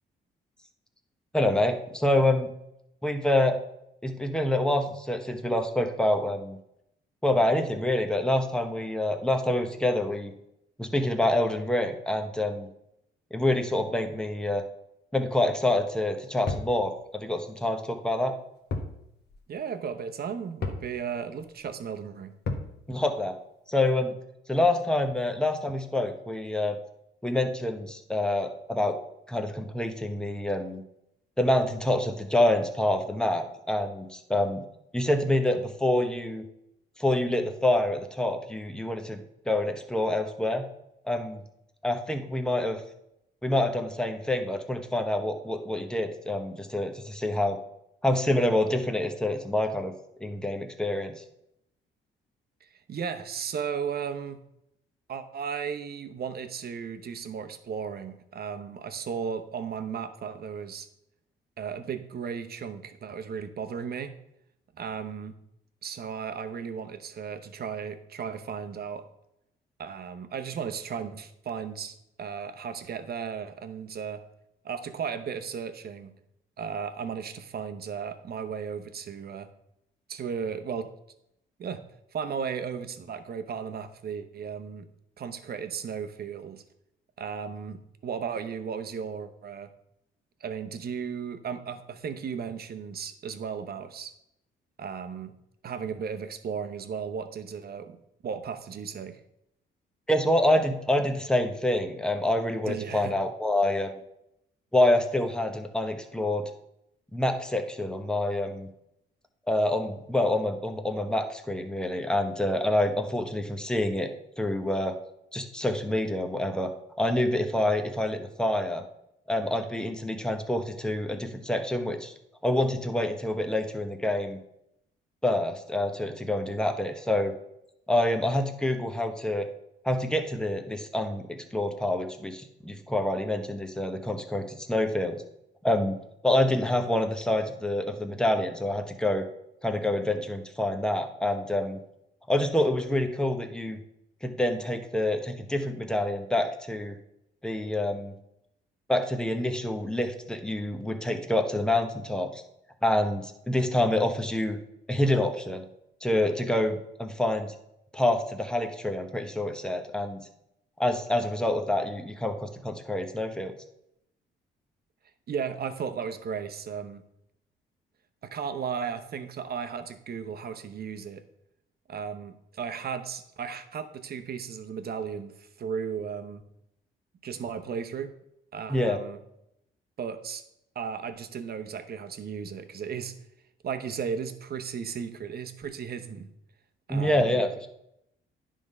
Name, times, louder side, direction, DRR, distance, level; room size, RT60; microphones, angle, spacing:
voice 1, 1.3-2.5 3.0-3.6 4.0-6.6 7.2-10.3 10.8-12.7 13.3-14.6 15.1-18.3 22.9-23.3 23.7-24.1 24.5-26.8 27.2-29.0 29.3-30.8 31.4-34.6 34.9-36.4 37.0-39.2 39.5-40.6 41.1-41.4 41.8-42.8 43.4-47.6 48.0-49.9 50.2-51.1 100.1-104.0 104.7-106.5 107.1-108.7 109.5-114.1 114.4-114.9 115.3-116.7 117.0-118.8 119.3-122.1 122.4-124.4 125.2-127.3 127.9-129.5 129.8-135.2 135.6-136.0 136.2-139.3 139.6-141.8 142.3-143.8 144.2-147.0 147.4-148.1 148.9-152.4 152.8-154.6 154.9-155.6 156.0-157.5 157.9-160.2 160.8-163.5 178.7-179.0 186.9-187.7, left 1 dB, 5° left, 5 dB, 0.9 m, -27 dB
sound 1, 16.5-16.8 18.7-19.0 19.3-19.4 20.6-20.9 22.5-22.7, left 3 dB, 55° left, 1.3 m, -31 dB
voice 2, 19.5-22.3 52.6-54.4 55.1-60.9 61.6-64.1 64.8-65.4 65.8-69.1 69.8-74.2 74.6-76.1 76.6-79.5 80.1-80.9 81.6-81.8 82.1-84.9 85.2-86.6 87.2-89.7 90.4-94.1 94.8-95.3 95.6-98.0 98.2-99.2 102.6-103.1 165.3-167.0 168.2-171.2 171.9-176.4 177.2-178.1 178.5-179.2 180.0-180.4 180.7-183.1 183.6-186.3 186.9-187.5, right 7 dB, 50° right, 9 dB, 0.9 m, -35 dB
10.0 x 3.7 x 5.4 m, 0.80 s
cardioid pair, 90°, 20 cm